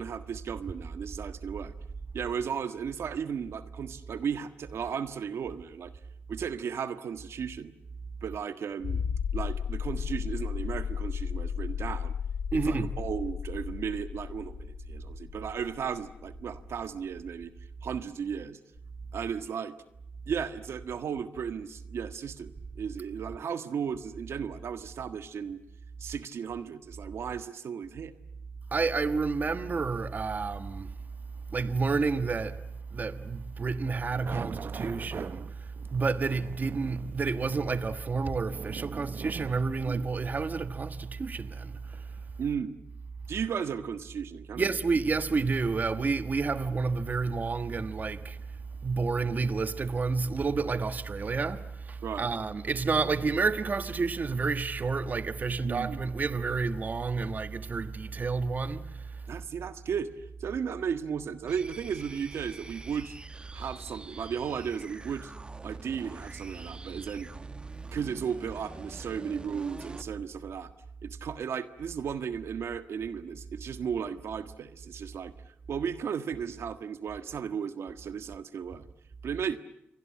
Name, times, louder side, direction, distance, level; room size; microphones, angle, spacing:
voice 1, 0.0-1.7 2.1-5.9 6.3-7.7 8.2-9.0 9.3-12.1 12.5-17.5 17.8-18.6 19.1-19.8 20.3-25.6 26.0-28.1 39.9-40.1 42.4-42.8 43.3-44.7 52.0-52.3 55.6-56.0 59.3-60.1 60.4-63.1 63.5-65.3 65.6-67.3 67.9-70.7 71.0-75.3 75.7-78.9 79.2-79.6, right 7 dB, 85° right, 1.5 m, -35 dB
sound 1, 8.8-17.3 18.8-18.9, left 7 dB, 80° left, 2.1 m, -34 dB
voice 2, 12.5-12.9 28.7-30.9 31.5-32.6 32.9-42.2 44.5-48.4 48.8-59.2, right 4 dB, 40° right, 1.3 m, -30 dB
sound 2, 33.8-40.1, right 6 dB, 60° right, 1.0 m, -43 dB
sound 3, 61.5-70.1, right 2 dB, 25° right, 1.3 m, -46 dB
28.5 x 23.0 x 8.6 m
wide cardioid pair, 110°, 4 cm